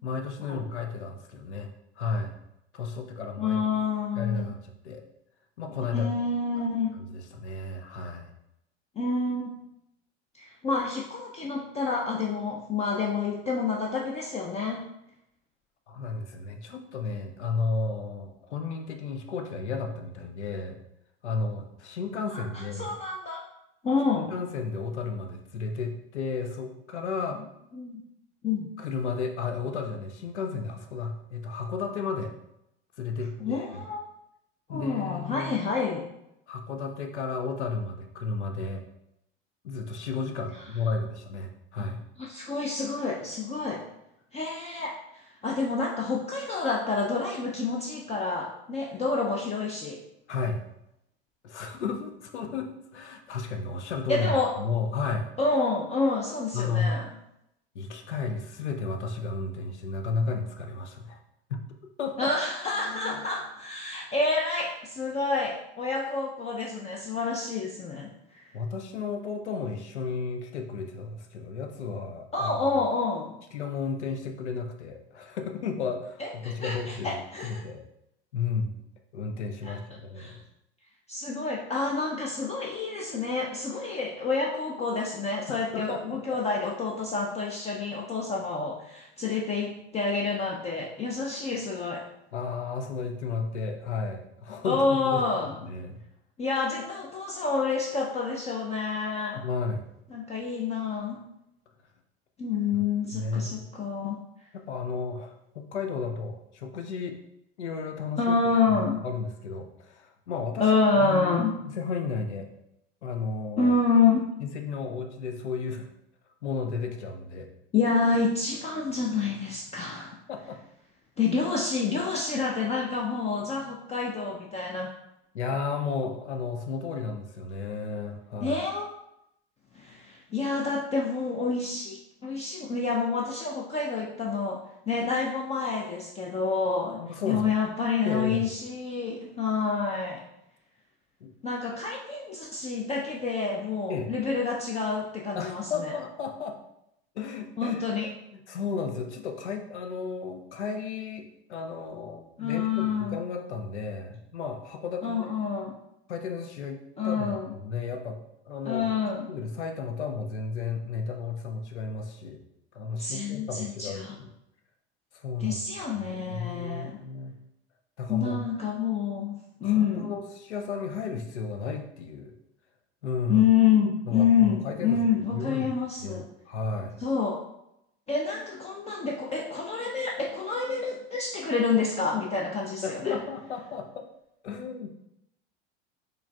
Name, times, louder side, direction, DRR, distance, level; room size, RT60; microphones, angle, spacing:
voice 1, 0.0-1.7 2.0-2.3 2.7-3.6 4.2-5.0 5.6-6.1 6.6-6.7 7.0-8.3 15.9-20.8 21.2-22.9 24.1-27.4 28.8-32.3 33.0-33.8 34.7-35.6 36.5-38.8 39.6-42.0 50.3-50.6 51.4-55.3 56.5-57.0 57.7-61.2 61.5-61.6 62.0-62.3 68.5-72.8 73.5-77.8 78.3-78.7 79.1-80.4 85.5-86.2 92.3-95.2 95.6-96.0 99.4-99.8 103.1-103.7 104.7-107.2 107.6-108.4 108.7-110.7 111.0-111.4 111.6-112.5 113.0-113.7 114.4-115.9 116.4-117.5 120.3-120.6 125.3-128.6 137.0-137.5 138.1-138.4 141.2-141.3 143.9-144.1 145.4-146.6 147.2-147.9 148.3-155.3 156.1-156.8 157.0-158.2 158.5-158.9 159.3-162.4 162.7-164.3 165.1-165.6 165.9-167.3 168.0-168.4 169.6-172.3 173.0-173.5 174.1-175.0 175.3-175.7 176.0-177.0 182.8-184.0 184.4-184.9, left 5 dB, 85° left, 4 dB, 0.5 m, -33 dB
voice 2, 3.4-4.5 5.9-6.9 9.0-9.6 10.4-14.8 22.3-23.4 23.8-24.3 27.7-28.0 28.4-28.7 33.4-34.0 34.7-36.0 42.2-43.8 44.3-50.0 54.1-54.5 55.4-57.1 62.2-68.5 72.3-73.3 76.2-77.6 79.6-79.8 80.2-80.4 81.1-92.0 94.6-95.5 96.4-99.4 100.1-101.2 102.4-104.2 108.2-109.0 110.6-111.6 113.6-114.2 117.7-120.1 121.2-124.9 128.4-128.9 129.7-134.6 134.9-137.0 137.3-140.2 141.4-145.9 147.6-148.1 152.4-153.2 155.0-155.8 157.0-157.5 158.6-159.3 163.0-164.1 165.4-167.0 168.1-170.1 173.3-176.2 177.0-177.4 178.1-183.2, left 5 dB, 20° left, -1 dB, 0.4 m, -28 dB
4.5 x 3.2 x 2.2 m, 0.82 s
figure-of-eight pair, 75°, 33 cm